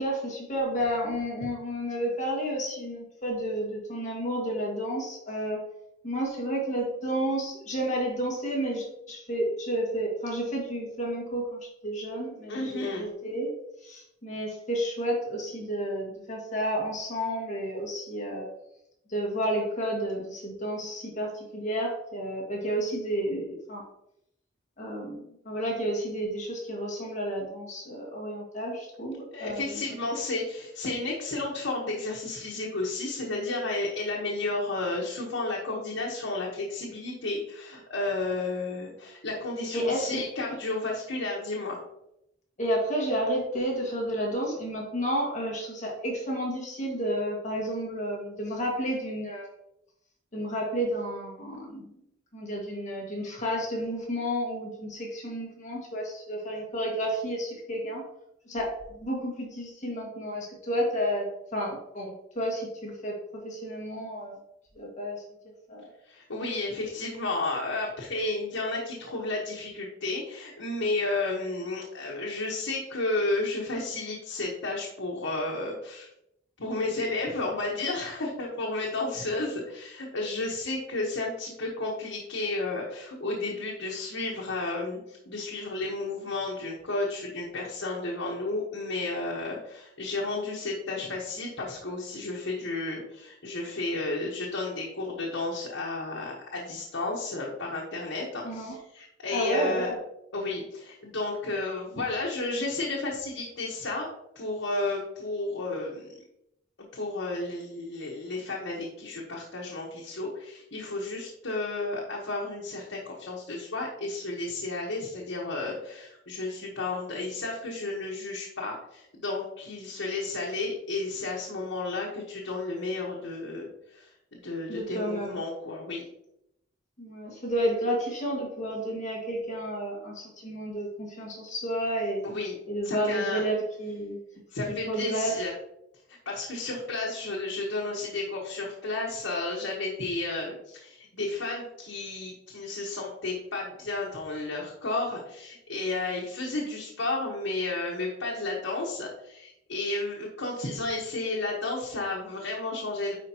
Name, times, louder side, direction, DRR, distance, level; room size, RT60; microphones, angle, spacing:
voice 1, 0.0-5.6 6.0-13.5 13.8-18.5 19.1-23.8 24.8-29.8 39.7-40.2 42.6-49.5 50.3-51.9 52.3-58.1 58.5-64.4 64.8-65.2 65.7-65.9 98.4-98.8 99.3-100.0 124.7-125.4 127.0-132.2 132.7-134.2 134.9-135.4, equal, 40° left, -2 dB, 1.9 m, -31 dB
voice 2, 12.5-13.1 29.3-41.8 66.0-76.1 76.6-99.9 100.3-104.1 104.3-106.1 106.9-126.0 132.2-132.6 132.8-133.4 134.5-135.5 136.2-153.1, left 2 dB, 85° left, -2 dB, 1.2 m, -32 dB
9.8 x 4.5 x 2.9 m, 0.82 s
head